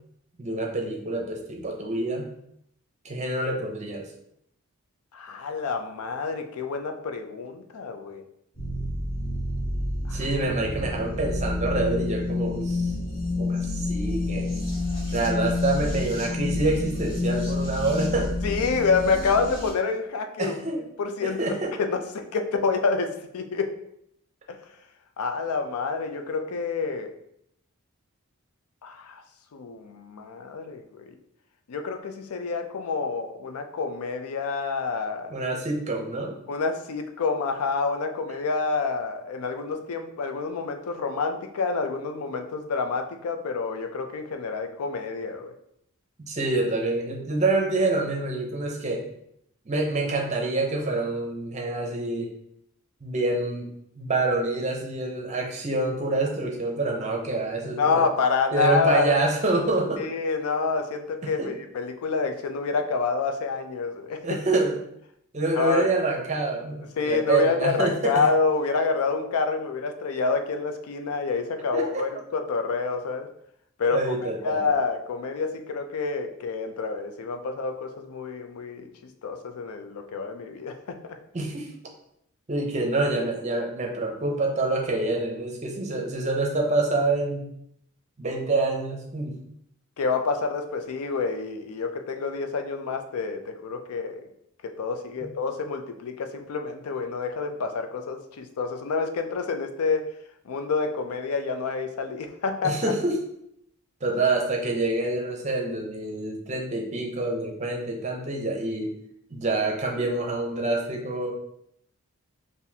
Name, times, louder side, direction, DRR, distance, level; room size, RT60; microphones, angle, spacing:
voice 1, 0.4-2.3 3.0-4.1 10.1-12.9 13.4-14.6 15.1-18.3 20.4-20.8 21.2-21.7 35.3-36.4 46.2-49.0 49.7-52.3 53.0-53.7 54.0-58.0 58.5-60.1 61.2-61.6 64.2-64.8 65.3-68.3 71.7-72.0 73.9-74.7 81.3-81.7 82.5-87.4 88.2-89.3 102.6-103.2 104.0-108.9 109.3-111.3, right 2 dB, 30° right, 1 dB, 0.6 m, -27 dB
voice 2, 5.1-8.2 10.1-10.2 18.4-20.6 21.0-21.4 21.8-22.0 22.3-23.7 24.5-24.6 25.2-27.1 28.8-29.2 29.5-31.1 31.7-35.4 36.5-45.5 57.8-59.2 60.0-64.4 65.6-65.9 67.0-73.3 73.8-74.0 74.4-78.9 79.2-81.0 90.0-94.2 94.6-100.1 100.5-102.9, left 4 dB, 80° left, 6 dB, 0.4 m, -28 dB
sound 1, 8.6-19.7, left 2 dB, 25° left, 1.1 m, -29 dB
3.9 x 2.6 x 2.7 m, 0.74 s
head